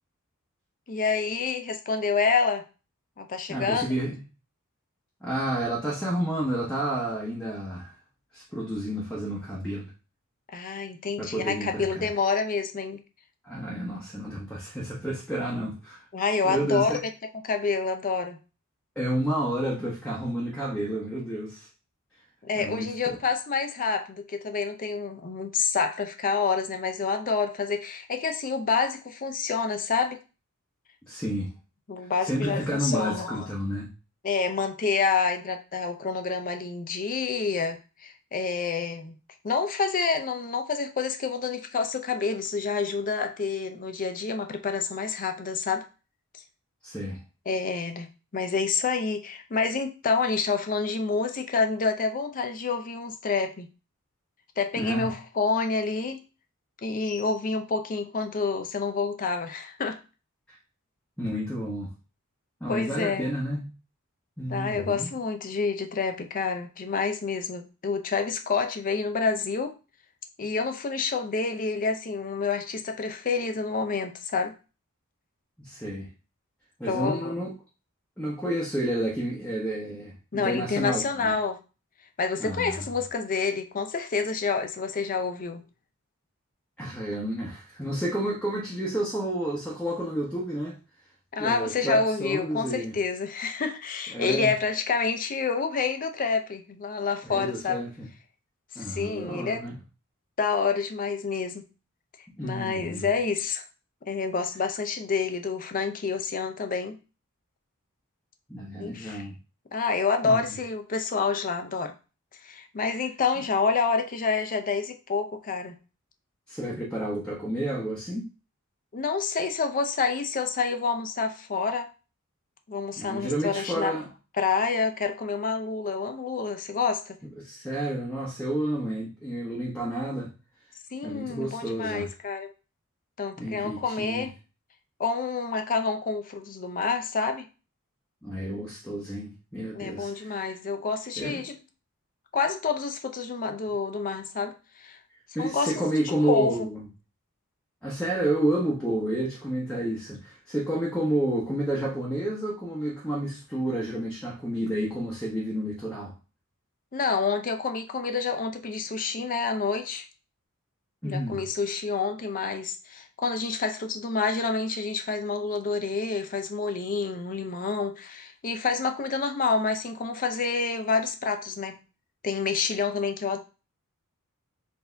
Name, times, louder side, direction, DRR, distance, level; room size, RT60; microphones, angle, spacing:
voice 1, 0.9-2.6 3.2-3.8 10.5-13.0 16.1-17.1 17.4-18.4 22.4-30.2 31.9-33.5 34.2-39.2 39.4-45.9 47.5-53.7 54.6-56.2 56.8-60.0 62.7-63.3 64.5-69.8 70.4-74.6 76.9-77.4 80.3-81.6 82.2-85.7 91.3-97.8 98.7-99.7 100.4-101.7 102.4-103.6 104.1-107.0 108.8-109.3 109.7-111.9 112.4-115.8 118.9-121.9 122.7-123.9 124.4-127.2 130.9-132.5 133.2-134.3 135.0-137.5 139.7-141.6 142.3-145.0 145.4-146.5 156.9-160.0 161.0-171.8 172.2-173.4, left 5 dB, 40° left, 6 dB, 0.5 m, -28 dB
voice 2, 3.5-4.2 5.2-7.9 8.3-9.9 11.2-12.1 13.4-16.0 16.4-17.0 19.0-21.7 22.5-23.2 31.1-31.5 32.2-33.9 46.8-47.2 54.8-55.1 60.5-60.6 61.2-61.9 62.6-63.6 64.4-65.1 75.6-76.1 76.8-77.5 78.2-81.3 82.4-82.8 86.8-90.8 91.4-92.9 94.1-94.5 97.2-98.1 98.8-99.7 102.4-103.1 108.5-109.3 110.2-110.4 116.5-118.3 123.0-124.1 127.4-130.3 131.0-132.1 133.4-134.3 138.2-140.5 141.2-141.4 145.3-146.8 147.8-156.1 161.0-161.4, right 1 dB, 5° left, -5 dB, 0.7 m, -30 dB
4.3 x 2.7 x 3.3 m, 0.32 s
head